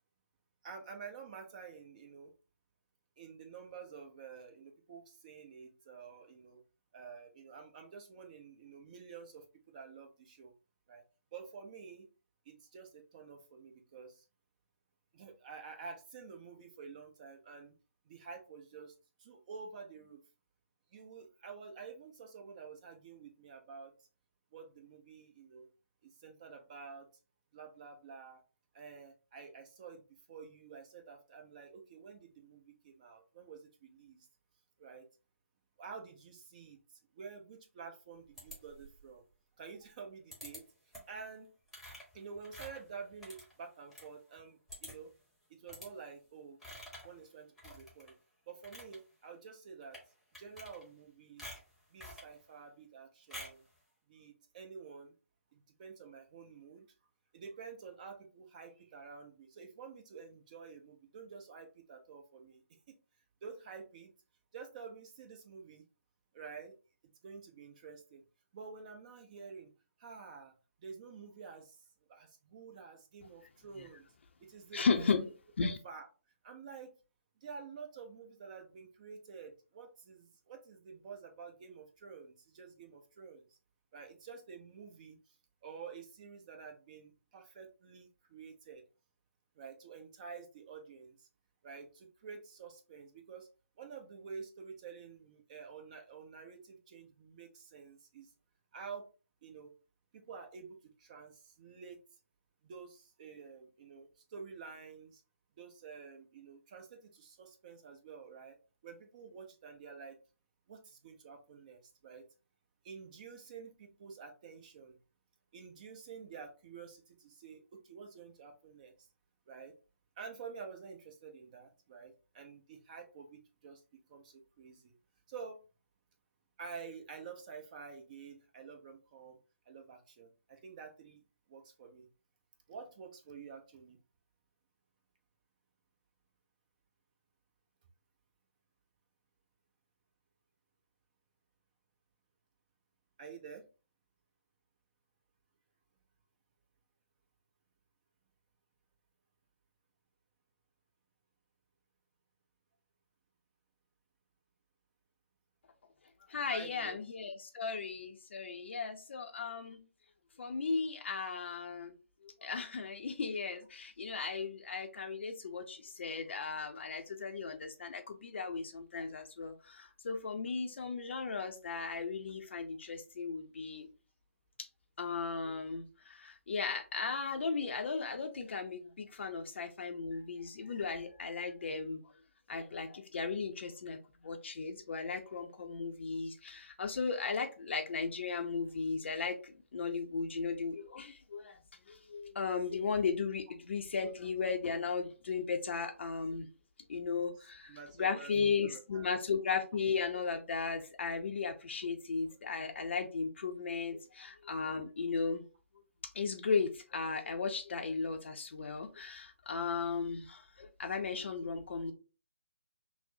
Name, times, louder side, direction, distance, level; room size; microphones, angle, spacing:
voice 1, 0.6-2.3 3.2-6.6 6.9-10.5 10.9-11.0 11.3-12.1 12.4-14.2 15.1-17.7 18.0-20.2 20.9-23.9 24.5-25.7 26.0-27.1 27.5-28.4 28.7-30.0 30.3-34.3 34.8-35.1 35.8-39.2 39.6-40.6 41.1-41.5 42.1-45.1 45.5-46.6 47.0-48.2 48.5-50.0 50.4-51.6 51.9-53.6 54.1-55.1 55.5-56.9 57.3-62.6 62.9-63.0 63.4-64.1 64.5-65.8 66.3-66.8 67.2-68.2 68.5-69.7 70.0-74.1 74.4-75.3 75.6-76.1 76.4-77.0 77.4-83.6 83.9-85.4 85.6-88.8 89.6-91.3 91.6-93.5 93.8-98.3 98.7-99.1 99.4-99.7 100.1-102.0 102.6-105.2 105.6-108.6 108.8-110.2 110.7-112.3 112.8-115.0 115.5-119.1 119.5-119.7 120.2-124.9 125.3-125.6 126.6-129.4 129.7-131.2 131.5-132.1 132.7-134.0 143.2-143.7 156.5-157.0 197.6-198.3 198.6-199.1, right 5 dB, 35° right, 0.7 m, -50 dB
sound 1, 38.4-39.1 40.3-40.6 40.9-41.2 41.7-44.1 44.4-44.5 44.7-45.1 45.7-45.9 46.6-47.1 47.6-48.1 48.5-49.0 49.8-50.1 50.3-51.1 51.4-52.3 53.3-53.7, left 1 dB, ahead, 1.1 m, -49 dB
voice 2, 74.7-75.2 75.6-75.8 156.3-159.8 160.4-161.9 162.2-173.9 174.6-174.7 175.0-182.0 182.5-191.6 191.9-196.5 196.9-205.4 206.1-211.9, left 5 dB, 55° left, 0.5 m, -36 dB
5.9 x 2.0 x 2.7 m
figure-of-eight pair, 140°, 8 cm